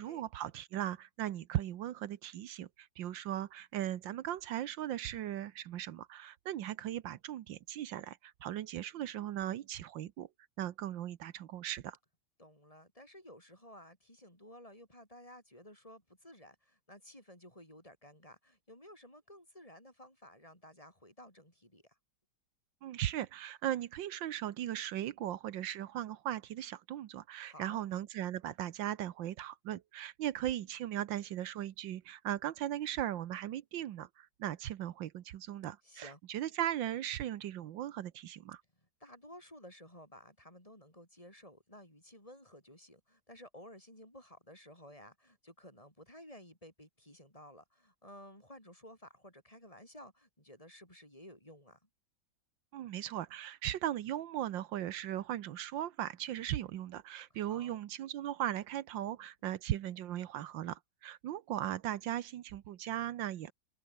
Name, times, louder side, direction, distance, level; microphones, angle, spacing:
voice 1, 0.0-10.3 10.6-12.0 22.8-38.6 52.7-63.5, right 12 dB, 80° right, 1.6 m, -38 dB
voice 2, 12.4-22.0 27.4-27.8 35.8-36.2 38.7-51.8 57.3-57.8, left 1 dB, 15° left, 7.8 m, -55 dB
omnidirectional pair, 2.0 m